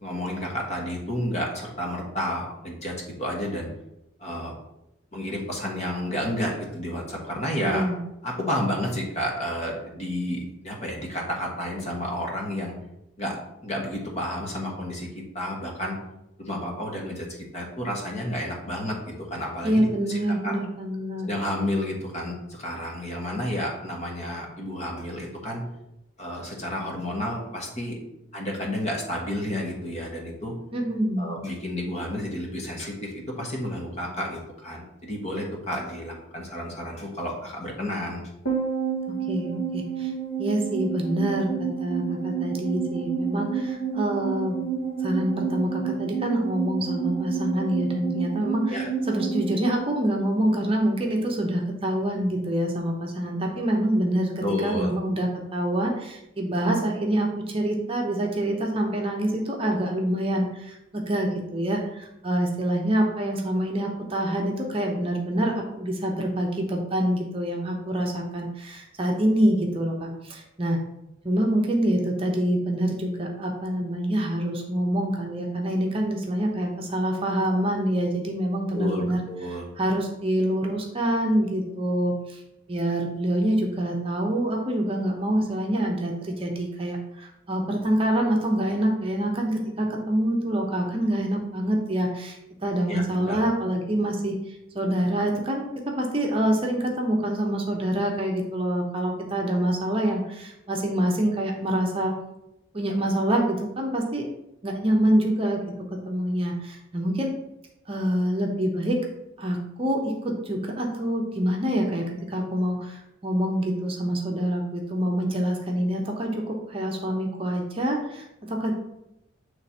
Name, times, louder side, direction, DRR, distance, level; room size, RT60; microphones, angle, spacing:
voice 1, 0.0-2.9 3.2-3.7 4.2-4.5 5.1-7.8 8.2-12.7 13.2-13.4 13.6-15.1 15.3-16.0 16.4-20.5 21.2-25.6 26.2-28.0 28.3-30.5 31.2-38.3 48.7-48.9 54.4-54.9 78.7-79.7 92.9-93.4, left 1 dB, 35° left, -1 dB, 1.3 m, -31 dB
voice 2, 7.6-8.0 19.6-21.3 30.7-31.3 39.1-40.1 40.4-44.6 45.0-48.8 49.1-70.8 71.2-79.2 79.8-82.4 82.7-92.4 92.6-94.4 94.7-102.1 102.7-104.3 104.6-105.6 105.9-107.3 107.9-109.0 109.4-118.7, right 1 dB, 30° right, 1 dB, 0.8 m, -26 dB
sound 1, 38.4-51.0 51.2-51.3, right 6 dB, 60° left, 1.9 m, -30 dB
7.6 x 3.3 x 4.3 m, 0.86 s
head